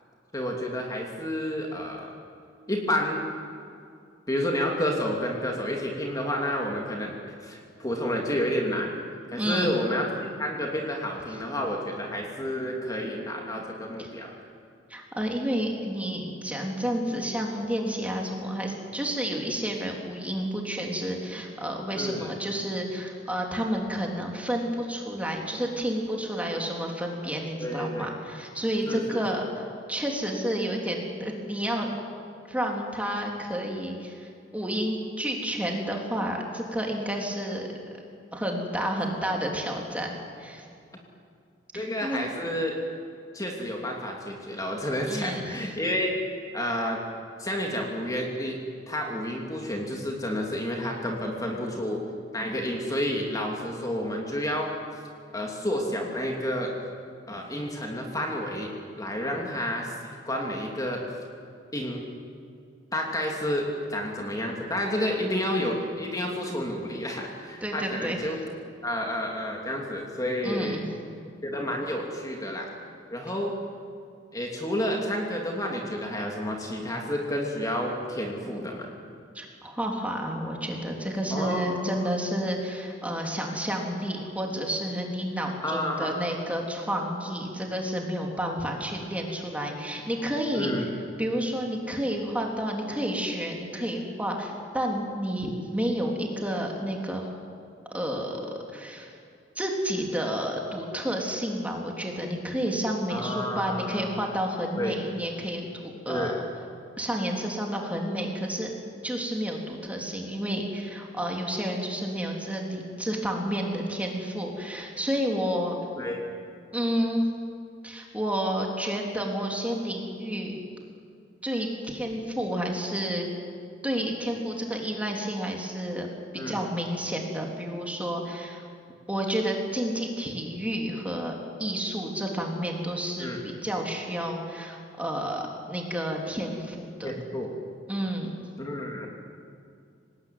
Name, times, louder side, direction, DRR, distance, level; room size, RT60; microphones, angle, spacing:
voice 1, 0.3-2.1 2.7-3.2 4.3-7.1 7.4-8.9 9.3-14.3 21.9-22.3 27.6-28.1 28.9-29.2 41.7-42.8 43.3-46.2 46.5-47.0 47.4-48.6 48.9-52.0 52.3-55.0 55.3-56.7 57.3-60.0 60.2-61.0 61.7-62.0 62.9-68.3 68.8-70.8 71.4-72.7 73.1-73.5 74.3-78.9 81.3-82.0 85.6-86.2 90.5-90.9 95.4-95.5 103.1-104.1 104.8-104.9 106.1-106.4 116.0-116.2 126.4-126.6 133.2-133.4 137.0-137.5 138.6-139.1, left 1 dB, 20° left, 0 dB, 2.9 m, -30 dB
voice 2, 9.4-9.7 14.0-14.1 14.9-29.4 29.9-31.9 32.5-37.7 38.3-40.6 41.7-42.2 45.1-45.4 59.3-59.5 65.2-65.4 67.6-68.2 70.4-70.8 79.3-90.7 91.2-97.3 97.9-98.4 98.7-99.1 99.5-106.4 107.0-108.7 109.0-115.8 116.7-117.3 117.8-120.6 121.4-123.3 123.8-126.1 126.3-128.6 129.1-131.3 131.6-137.1 137.9-138.3, equal, 10° right, 0 dB, 3.4 m, -30 dB
26.0 x 19.5 x 9.5 m, 2.4 s
head